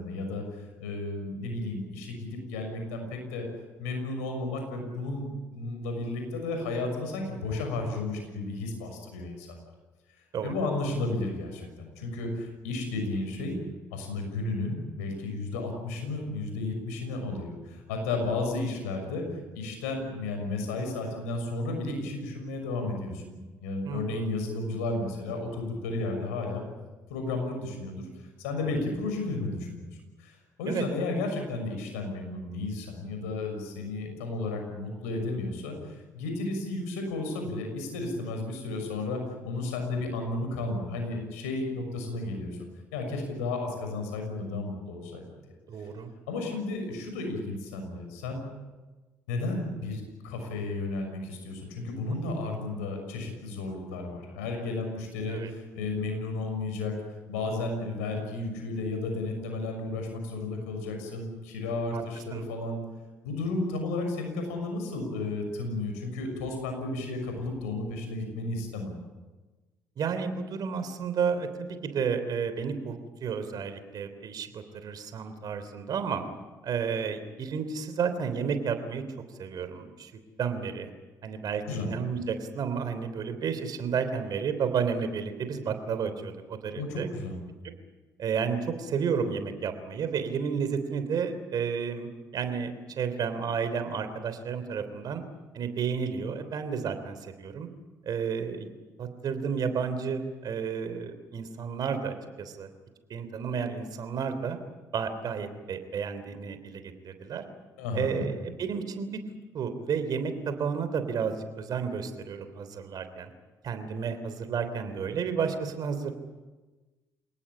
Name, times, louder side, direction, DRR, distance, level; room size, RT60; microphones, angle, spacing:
voice 1, 0.0-3.5 3.8-9.6 10.4-13.6 13.9-19.2 19.5-26.6 27.1-28.1 28.4-29.9 30.2-42.6 42.9-45.2 45.8-45.9 46.3-48.4 49.3-56.9 57.3-62.8 63.2-68.9 81.7-81.9 86.7-87.4 107.8-108.3, left 2 dB, 80° left, 4 dB, 6.3 m, -33 dB
voice 2, 23.8-24.2 30.7-30.8 45.7-46.1 55.3-55.5 61.9-62.0 62.3-62.4 70.0-76.3 76.6-79.0 79.4-80.1 80.4-80.9 81.2-87.1 87.6-87.7 88.2-95.2 95.5-97.7 98.0-98.7 99.0-102.7 103.1-104.6 104.9-107.4 107.9-109.2 109.5-113.3 113.6-116.2, right 6 dB, 55° right, 10 dB, 3.4 m, -31 dB
28.0 x 18.5 x 8.7 m, 1.2 s
hypercardioid pair, 50°, 8 cm